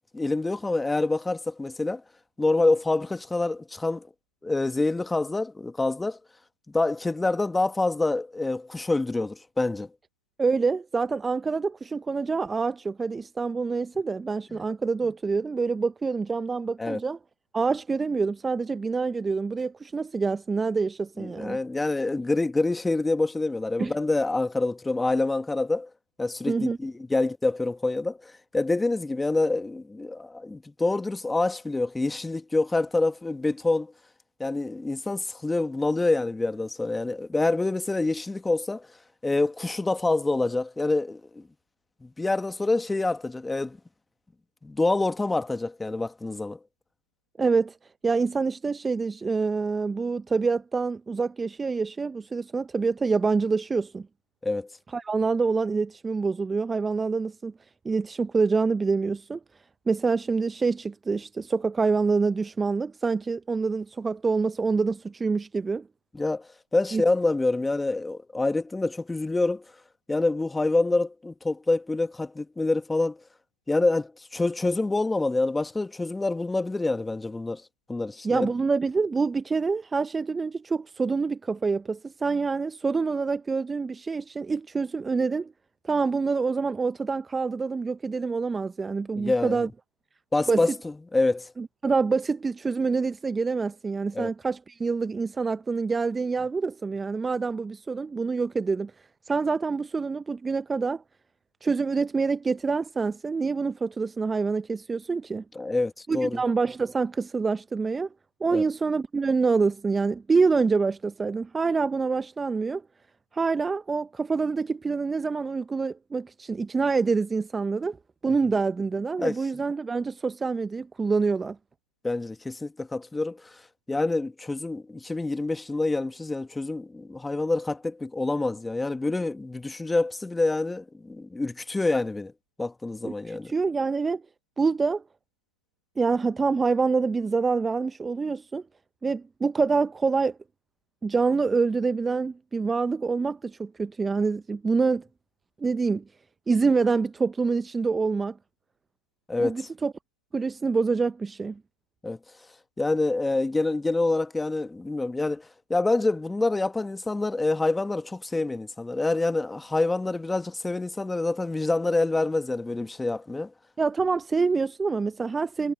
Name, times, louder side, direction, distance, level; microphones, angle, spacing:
voice 1, 0.1-2.0 2.4-4.1 4.4-6.2 6.7-9.9 14.5-14.6 16.8-17.0 21.2-25.9 26.2-33.9 34.4-38.9 39.2-41.4 42.0-43.8 44.6-46.6 54.4-54.7 66.1-69.6 70.1-73.2 73.7-77.6 77.9-78.5 89.2-89.7 90.3-91.5 94.1-94.3 105.5-106.4 108.5-108.6 119.2-119.4 122.0-123.4 123.9-132.3 132.6-133.5 149.3-149.7 152.0-152.2 152.8-163.5, left 2 dB, 5° left, 1.6 m, -26 dB
voice 2, 10.4-17.2 17.5-21.6 23.8-23.9 26.5-26.8 47.4-47.8 48.0-54.1 54.9-57.5 57.8-59.4 59.9-65.8 66.9-67.0 78.2-85.5 85.8-89.7 90.5-90.6 91.6-98.9 99.3-101.0 101.6-105.4 106.1-108.1 108.4-112.8 113.3-118.0 118.2-121.6 133.0-134.2 134.6-135.0 136.0-138.6 139.0-140.4 141.0-145.0 145.6-146.0 146.5-148.3 149.4-149.9 150.3-151.6 163.8-165.7, right 4 dB, 10° right, 0.7 m, -26 dB
hypercardioid pair, 125°, 0 cm